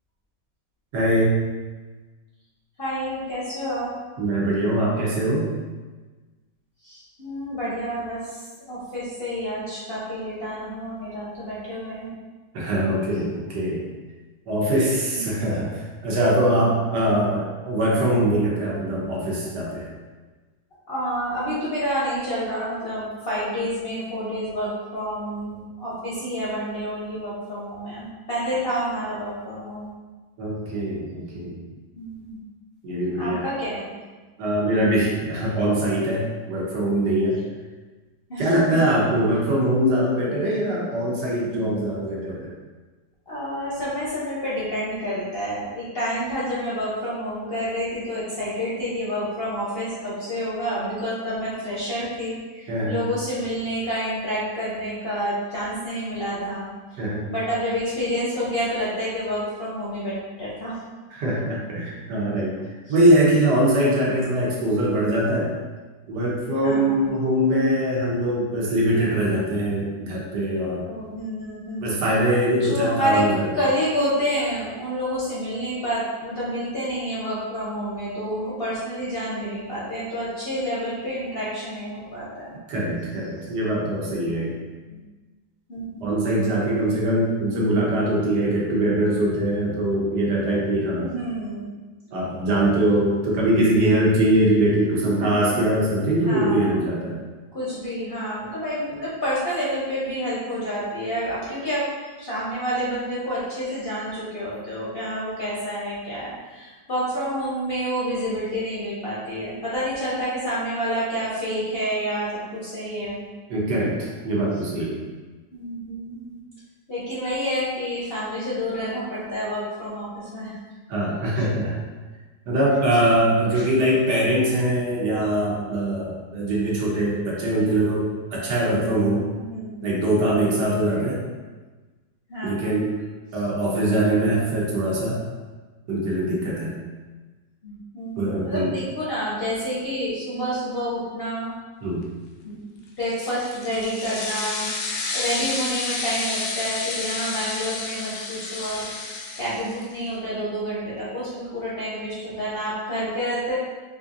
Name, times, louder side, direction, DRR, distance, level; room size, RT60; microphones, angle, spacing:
voice 1, 0.9-1.3 4.2-5.5 12.5-13.8 14.5-19.9 30.4-31.6 32.8-33.4 34.4-37.4 38.4-42.5 52.7-53.0 57.0-57.3 61.1-62.6 62.9-65.5 66.1-70.9 71.8-73.4 82.7-84.5 86.0-91.1 92.1-97.2 113.5-115.0 120.9-121.8 122.5-128.1 128.3-129.2 129.8-131.2 132.4-132.9 133.3-135.2 135.9-136.8 138.2-138.7 141.8-142.0, right 1 dB, 80° right, -5 dB, 1.4 m, -22 dB
voice 2, 2.8-3.9 6.8-12.1 15.1-15.5 20.9-29.9 32.0-32.4 33.2-33.8 38.3-38.8 43.3-57.0 57.3-60.1 60.4-60.7 66.6-67.1 70.9-71.9 72.5-73.2 73.5-82.6 84.9-85.0 85.7-86.1 90.1-90.2 91.0-91.6 95.2-95.3 96.2-97.0 97.5-101.8 102.2-113.2 115.5-116.4 116.9-120.6 121.3-121.5 123.5-123.8 128.8-129.8 131.0-131.1 132.3-132.9 137.6-141.6 142.4-142.6 143.0-144.7 145.1-148.8 149.4-153.5, equal, 45° left, -9 dB, 0.8 m, -29 dB
sound 1, 143.0-150.0, left 3 dB, 75° left, 1.0 m, -30 dB
4.2 x 2.6 x 2.5 m, 1.3 s
omnidirectional pair, 1.8 m